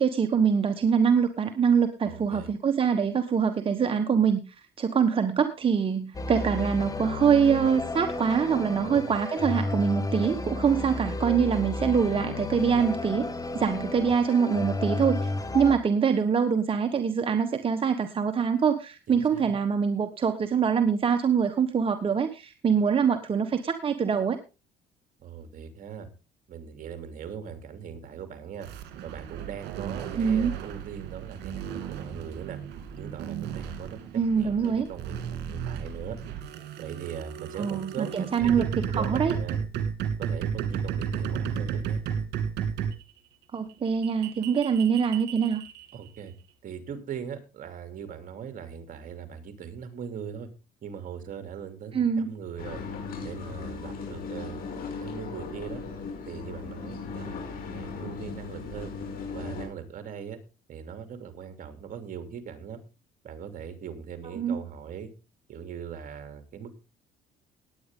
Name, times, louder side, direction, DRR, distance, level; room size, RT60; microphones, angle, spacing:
voice 1, 0.0-13.3 13.5-24.4 30.2-30.5 34.1-34.9 37.6-38.6 39.0-39.4 43.5-45.6 51.9-52.3 64.3-64.6, right 6 dB, 30° right, 7 dB, 1.2 m, -24 dB
voice 2, 2.0-2.5 8.8-9.2 19.1-19.6 25.2-26.1 26.5-28.7 29.0-32.6 33.0-36.2 36.8-38.7 38.9-39.6 40.2-42.0 45.9-46.3 46.6-50.5 50.8-52.8 53.2-54.6 54.9-55.8 56.3-58.9 59.3-60.4 60.7-62.8 63.2-65.1 65.5-66.7, right 7 dB, 55° right, 8 dB, 2.8 m, -40 dB
sound 1, 6.1-15.7, left 2 dB, 20° left, 1.7 m, -32 dB
Bana Haffar Morphagene Reel, 28.6-43.0 43.7-46.1, right 7 dB, 80° right, 2.8 m, -34 dB
sound 2, 52.6-59.7, left 5 dB, 60° left, 6.2 m, -37 dB
18.0 x 9.4 x 3.7 m, 0.31 s
cardioid pair, 110°, 17 cm